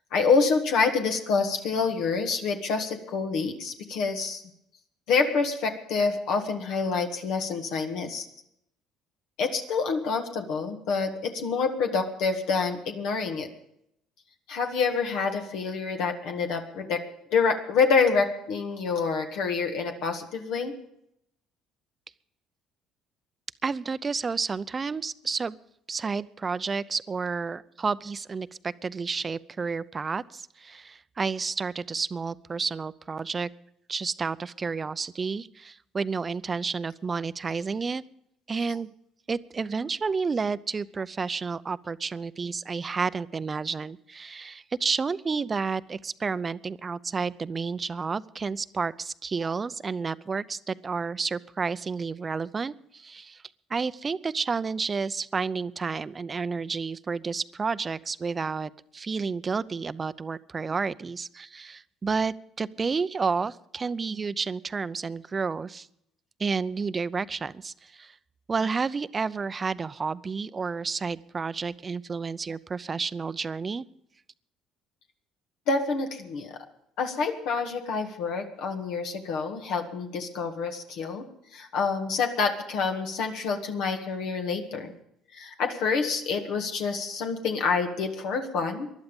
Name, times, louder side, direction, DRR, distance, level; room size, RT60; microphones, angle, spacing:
voice 1, 0.1-4.4 5.1-8.3 9.4-13.5 14.5-17.0 17.3-20.7 75.7-76.6 77.0-81.2 81.5-84.9 85.3-88.9, left 5 dB, 70° left, 4 dB, 1.7 m, -27 dB
voice 2, 23.6-25.6 25.9-33.5 33.9-38.0 38.5-38.9 39.3-53.4 53.7-65.9 66.4-68.1 68.5-73.8, right 5 dB, 30° right, 16 dB, 0.6 m, -30 dB
20.0 x 11.5 x 5.3 m, 0.75 s
supercardioid pair, 75°, 0 cm